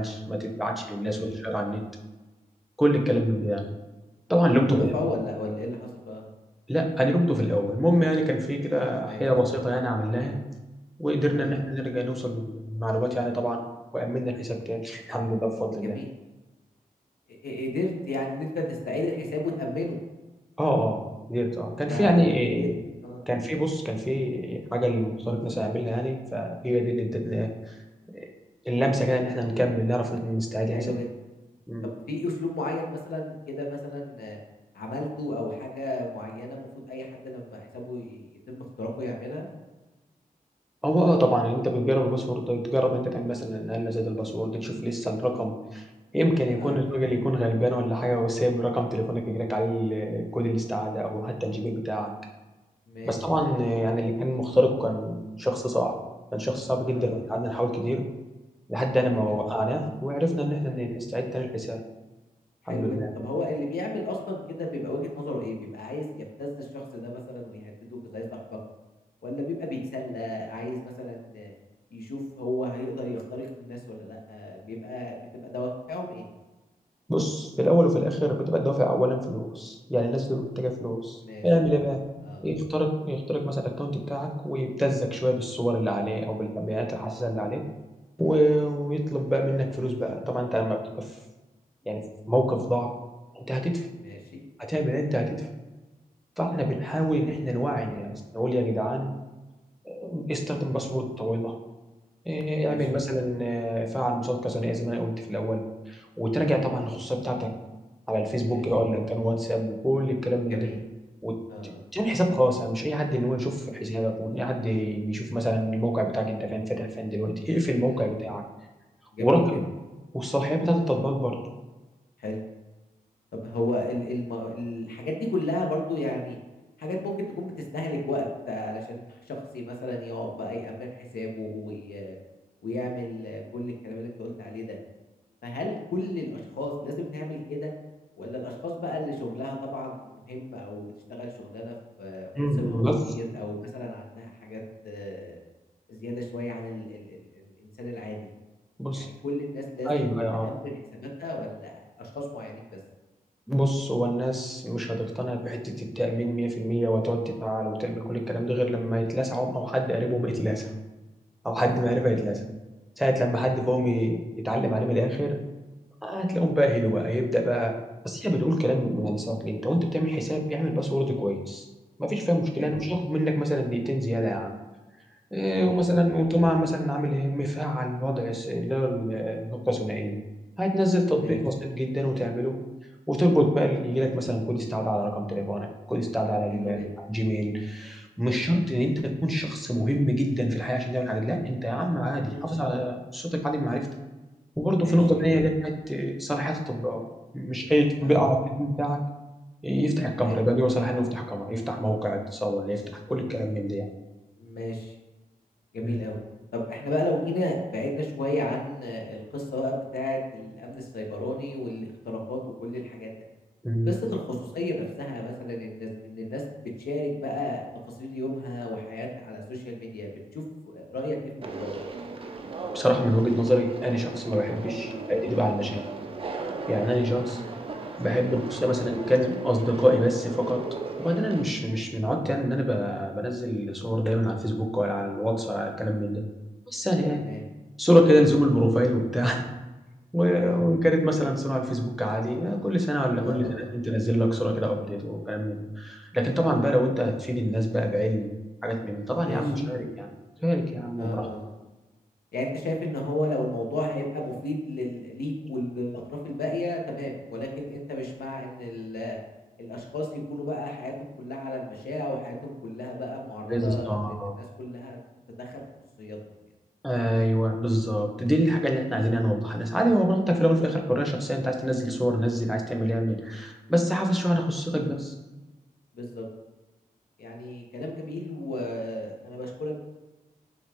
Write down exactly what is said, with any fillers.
ما تبعتش للناس وتشيّر على النت، كل الكلام من ده يعني. طبعًا لُمته في نفعه الأول. والّا والّا إيه اللي حصل بقى؟ لأ، أنا لُمته في الأول. المهم يعني كان في كده حيلة بسيطة يعني عملناها، وقدرنا إن إحنا نرجع نوصل للمعلومات يعني طبعًا، وأمِّننا الحساب تاني الحمد لله بفضل الله. جميل. ق ق قدرت يعني إن أنت تستعيد الحساب وتأمِّنه. آه، آه، قدرت آه. كان في ده جميل يعني جدًا، آه. كان في بُص، كان في حاجة المفترض مثلًا أعملها يعني، فهي دي اللي ادّتني إيه، آآ اللمسة كده إن إحنا نكمّل، نعرف إن إحنا نستعيد حلو الحساب. جدًا. إمم. طب في أسلوب معيّن مثلًا كده مثلًا عملته أو حاجة معيّنة المفروض أي حد لمّا حسابه يتم اختراقه يعملها؟ هو آه طبعًا، يعني أنت بتجرّب الpassword تجرّب إن أنت تعمل مثلًا هل زاد الpassword تشوف لسه الرقم يمكن يكون آه. الراجل يكون غلبان والّا حاجة وسايب رقم تليفونك ييجي لك عليه ال كود الاستعادة أو حتى الGmail بتاعك. بس ماشي. طبعًا يعني اللي كان مخترقه كان شخص صعب، كان شخص صعب جدًا آه. وقعدنا نحاول كتير لحد يعني ما جميل. وقّعناه وعرفنا إن إحنا ن نستعيد تاني الحساب الحمد حلو جدًا. لله. طب هو اللي بيعمل أصلًا كده بيبقى وجهة نظره إيه؟ بيبقى عايز يبتز الشخص ده مثلًا ويهدّده ب زي صاحبك والّا بيبقى بيتسلّى، عايز مثلًا يشوف هو هيقدر يخترق الناس والّا لأ، بيبقى بتبقى دوافعهم إيه؟ بُص، في الأول وفي الآخر بتبقى الدوافع أولًا فلوس، يعني الناس بتبقى محتاجة فلوس، ماشي. فيعمل إيه بقى، آه. يخترق يخترق مثلًا الaccount بتاعك ويبتزك شوية بالصور اللي عليه أو بالبيانات الحساسة اللي عليه و ويطلب بقى منّك فلوس بقى، طبعًا أنت لمّا بتبقى في يعني في موقف ضعف أنت هتدفع، ماشي. هتعمل إيه، أنت هتدفع. فإحنا بنحاول إن إحنا نوعّي الناس، نقول يا جدعان آآ استخدم password طويلة، آآ اعمل ماشي. مثلًا فعّل مصادقة ثنائية زي ما أنا قُلت في الأول، وتراجع طبعًا الخصوصيات بتاعتك على الفيسبوك بقى ماشي. والّا إن كان واتساب وكل الكلام من ده، جميل. وت آه. تعمل حساب خاص، يعني مش أي حد إن هو يشوف حسابك وإن أي حد يشوف مثلًا الموقع بتاعك أنت فين فاتح فين دلوقتي، اقفل الموقع إمم. بتاعك، جميل وراقب جدًا. والصلاحيات بتاعة التطبيقات برضه. حلو. طب هو ال الم الحاجات دي كلّها برضه يعني حاجات ممكن تكون بتستهلك وقت علشان شخص مثلًا يقعد بقى يأمِّن حسابه وي ويعمل كل الكلام اللي أنت قُلت عليه ده، فهل كل الأشخاص لازم تعمل كده والّا الأشخاص بقى اللي شغلها طبعًا مهم أو بتشتغل شغلانة في إمم، منصبها بُص كبير أو مثلًا عندها حاجات زيادة شوية عن ال ال ال الإنسان العادي، بُص يعني كل الناس لازم أيوه، أيوه، آه. تأمِّن حساباتها والّا أشخاص معيّنين بس؟ بُص، هو الناس مش هتقتنع بحتّة التأمين مية في المية وتقعد تفعّل وتعمل كل الكلام ده غير لمّا يتلسعوا أو حد قريبهم يتلسع أو حد معرفة يتلسع، ساعة لمّا حد فيهم ي يتعلّم عليه من الآخر هتلاقيهم بقى هدوا بقى، يبدأ بقى بس هي بنقول كلام يعني سواء أنت وأنت بتعمل حساب اعمل password كويس، ما فيش فيها مشكلة، يعني جميل. مش هياخد منّك مثلًا دقيقتين زيادة يا عم، آآ ماشي. ومثلًا وتقوم مثلًا عامل إيه، مفعّل وضع الس اللي هو ال النقطة الثنائية، هتنزّل تطبيق ماشي. بسيط جدًا وتعمله وتربط بقى ال ييجي لك مثلًا كود استعادة على رقم تليفونك، كود استعادة على ال حلو جدًا. على الGmail، مش شرط إن أنت تكون شخص مهم جدًا في الحياة عشان تعمل الحاجات دي، لأ أنت يا عم عادي حافظ على خصوصيتك عادي بمعرفتك. وبرضه في نقطة ماشي. تانية اللي هي بتاعة صلاحيات التطبيقات، مش أي تطبيق على آه. التليفون بتاعك يفتح الكاميرا، يبقى له صلاحية إنه يفتح الكاميرا، يفتح موقع اتصال والّا يفتح كل الكلام من ده يعني. ماشي. إمم. جميل أوي. طب إحنا بقى لو جينا بعدنا شوية عن القصة بقى بتاعة الأمن السيبراني والاختراقات وكل الحاجات ده، إمم. قصة الخصوصية نفسها مثلًا الناس إن الناس بتشارك بقى تفاصيل يومها وحياتها على السوشيال ميديا، بتشوف رأيك إيه في الموضوع ده؟ بصراحة من وجهة نظري أنا شخص ما باحبش حياتي تبقى على المشاع، يعني أنا شخص باحب الخصوصية مثلًا كان أصدقائي بس فقط، وبعدين أنا مش مش من عادتي يعني إن أنا ب بانزّل صور دايمًا على الفيسبوك ولا على الواتس ولا على الكلام من ده، بس يعني إيه، تمام. صورة كده لزوم البروفايل وبتاع و آه. وكانت مثلًا صورة على الفيسبوك عادي، آآ كل سنة والّا كل آه. سنتين تنزّل لك صورة كده update وكلام من ده. لكن طبعًا بقى لو أنت هتفيد الناس بقى بعلم حاجات من دي، طبعًا يا عم ماشي. شارك يعني، شارك يا عم براحتك. آه. يعني أنت شايف إن هو لو الموضوع هيبقى مفيد لل ليك وللأطراف الباقية تمام، ولكن أنت مش مع إن ال الأشخاص يكونوا بقى حياتهم كلّها على المشاع وحياتهم كلّها بقى مُعرّضة لإن بالضبط. الناس كلّها تتدخّل في خصوصياتهم يعني. أيوه بالضبط، دي الحاجة اللي إحنا عايزين يعني نوضّحها للناس، عادي هو براحتك في الأول وفي الآخر حرية شخصية، أنت عايز تنزّل صور نزّل، عايز تعمل إيه اعمل، بس حافظ شوية على خصوصيتك بس. بالضبط. يعني كلام جميل وأنا باشكرك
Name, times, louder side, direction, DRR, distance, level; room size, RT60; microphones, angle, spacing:
voice 1, 0.0-1.8 2.8-3.6 4.3-5.0 6.7-10.4 11.0-13.7 13.9-16.0 20.6-21.0 21.3-22.7 23.3-27.8 28.1-28.2 28.6-30.9 31.7-31.9 40.8-45.8 46.1-52.1 53.0-56.0 56.3-58.1 58.7-61.8 62.7-63.1 77.1-82.0 82.4-87.7 88.2-91.1 91.8-92.9 93.3-93.9 94.6-95.5 96.4-99.1 99.8-101.6 102.2-107.6 108.1-110.7 111.2-118.4 119.2-119.6 120.1-121.4 142.3-142.9 148.8-149.1 149.9-150.5 153.5-160.7 161.4-162.4 163.0-165.4 166.0-171.7 172.0-174.6 175.3-180.2 180.6-182.6 183.1-186.8 187.1-193.9 194.6-197.0 197.3-199.0 199.6-203.9 205.8-206.0 213.6-213.9 222.7-225.9 226.7-227.4 228.0-230.7 231.0-236.2 236.7-237.3 237.8-239.4 240.1-248.3 248.6-250.1 250.4-251.3 263.5-264.3 266.8-275.1, equal, ahead, 0 dB, 0.7 m, -26 dB
voice 2, 1.0-1.4 4.7-6.3 9.0-9.2 11.3-11.5 15.8-16.1 17.3-20.0 21.9-22.7 23.0-23.2 30.7-31.1 31.8-34.4 34.7-39.5 46.6-46.7 52.9-53.2 56.9-57.2 59.3-59.4 60.7-60.8 62.6-68.6 69.2-71.5 71.9-76.3 81.2-81.5 82.2-82.4 87.1-87.3 94.0-94.4 97.9-98.0 102.6-103.0 108.5-108.9 110.5-110.8 111.5-111.8 117.9-118.1 119.1-119.6 122.2-122.4 123.3-126.4 126.8-132.2 132.6-134.8 135.4-137.7 138.2-145.4 145.9-148.3 148.9-150.0 150.4-152.8 161.6-161.7 172.6-172.8 175.6-175.8 181.2-181.4 186.5-186.9 188.5-188.6 192.2-192.6 194.8-195.4 198.0-198.2 200.2-200.4 204.4-204.9 205.7-206.2 206.5-213.1 213.8-217.7 218.0-221.8 224.9-225.0 227.3-227.5 228.6-228.8 237.2-237.4 240.3-240.6 243.2-243.7 249.2-249.7 251.0-251.5 252.3-259.2 259.6-265.0 265.4-265.6 266.0-266.2 273.1-273.2 275.9-276.3 277.2-279.7, left 1 dB, 85° left, 1 dB, 0.8 m, -33 dB
Conversation, 221.4-231.4, right 3 dB, 35° right, 0.4 m, -37 dB
6.2 x 2.4 x 3.3 m, 1.1 s
wide cardioid pair, 100°, 15 cm